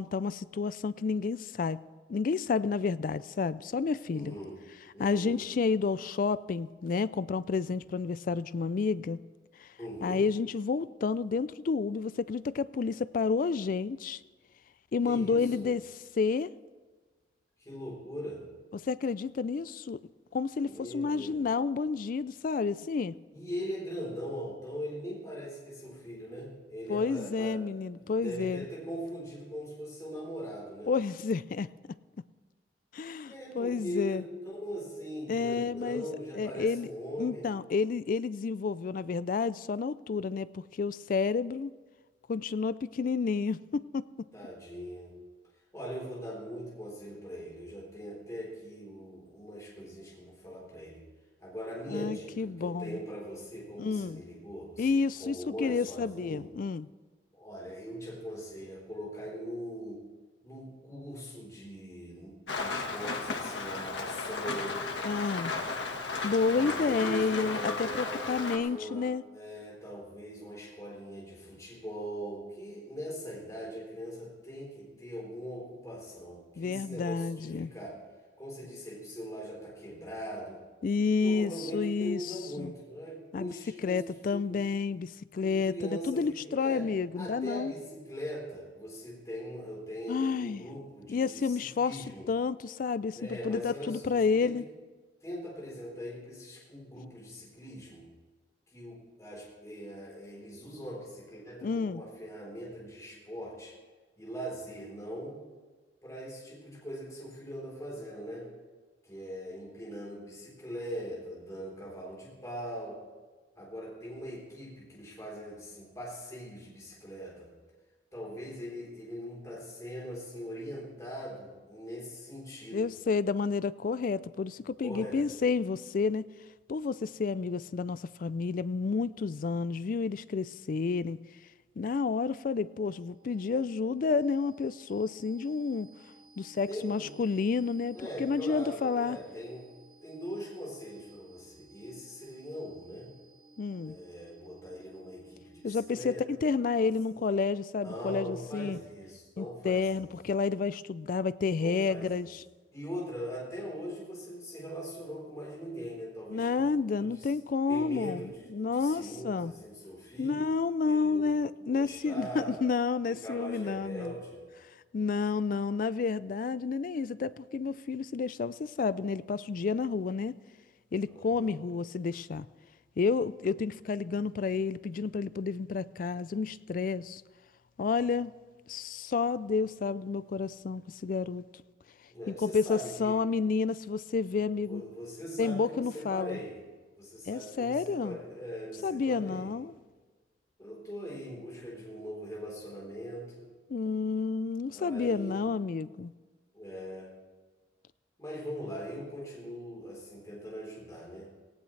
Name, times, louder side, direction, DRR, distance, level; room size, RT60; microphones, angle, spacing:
voice 1, 0.0-1.8 2.1-4.4 5.0-9.2 9.6-9.7 10.0-14.2 14.9-15.8 16.2-16.5 18.7-20.0 20.3-23.1 26.9-28.7 30.9-31.7 32.9-34.2 35.3-36.0 36.4-36.9 37.2-41.7 42.3-44.0 51.9-53.0 53.8-54.2 54.8-56.9 65.0-65.5 66.2-69.2 76.6-77.7 80.8-82.2 82.6-82.7 83.3-83.5 83.8-87.7 90.1-90.7 91.1-94.6 101.6-102.0 122.7-126.3 126.7-131.2 131.8-135.9 136.4-139.2 143.6-144.0 145.6-148.8 149.4-152.4 156.3-159.5 160.2-164.1 164.9-170.3 170.9-172.5 173.0-177.2 177.8-178.3 178.7-181.4 182.3-184.8 185.4-186.4 187.3-188.2 188.8-189.7 193.7-196.1, left 5 dB, 50° left, 18 dB, 0.3 m, -30 dB
voice 2, 4.1-4.6 4.9-5.4 9.8-10.2 15.0-15.7 17.6-18.4 20.6-21.4 23.3-27.6 28.0-30.9 33.3-37.5 44.3-45.2 45.7-51.0 51.4-56.4 57.3-60.0 60.4-64.8 66.5-78.0 78.4-80.6 81.2-84.6 85.4-86.8 87.2-92.3 93.2-94.6 95.2-98.1 98.7-103.7 104.2-105.4 106.0-108.5 109.0-113.0 113.5-117.5 118.1-122.9 124.8-125.2 136.7-137.1 137.9-139.7 140.0-143.1 143.8-146.2 146.8-147.2 147.8-149.9 151.5-152.1 152.7-156.6 157.0-157.3 157.7-160.5 160.9-162.6 163.1-164.5 171.1-171.6 182.1-183.2 184.6-186.6 187.0-189.5 190.6-193.4 194.7-195.4 196.5-197.1 198.2-201.3, equal, 15° left, -5 dB, 3.8 m, -41 dB
Rain, 62.5-68.6, left 3 dB, 80° left, 1.5 m, -35 dB
sound 1, 132.5-146.4, right 2 dB, 75° right, 3.5 m, -59 dB
18.0 x 17.5 x 3.3 m, 1.3 s
head